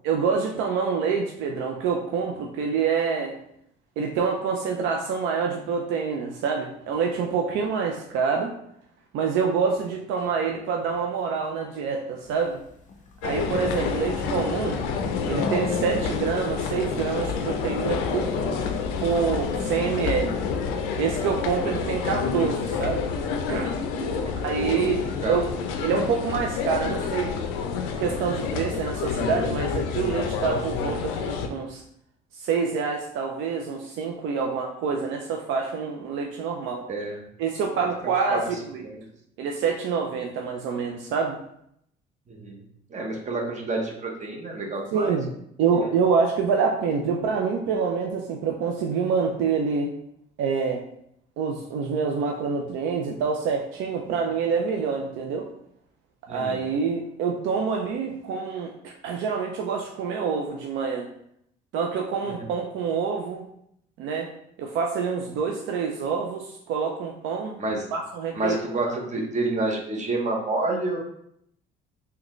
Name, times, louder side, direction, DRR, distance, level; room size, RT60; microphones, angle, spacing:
voice 1, 0.0-3.4 4.0-8.5 9.1-12.6 13.2-14.8 15.3-18.3 19.0-20.4 21.0-23.0 23.5-23.7 24.4-25.0 25.3-25.5 25.8-27.3 28.0-31.8 32.3-36.9 37.4-38.4 38.7-38.8 39.4-41.4 44.9-45.3 45.6-49.9 50.4-50.8 51.4-55.5 56.3-61.1 61.7-63.5 64.0-64.3 64.6-67.6 67.9-68.6, right 5 dB, 75° right, 2 dB, 0.4 m, -26 dB
sound 1, 12.4-12.5 12.7-21.4, left 4 dB, 40° left, 0.5 m, -36 dB
sound 2, 13.2-31.5, left 6 dB, 85° left, 0.4 m, -28 dB
voice 2, 13.5-14.0 24.0-24.8 25.2-25.4 36.9-37.2 38.0-38.5 38.8-39.0 42.3-42.6 42.9-45.2 45.7-45.9 56.3-56.6 62.3-62.4 67.6-67.9 68.3-71.0, right 2 dB, 35° right, 1 dB, 0.9 m, -29 dB
3.7 x 2.2 x 3.0 m, 0.72 s
supercardioid pair, 65°, 20 cm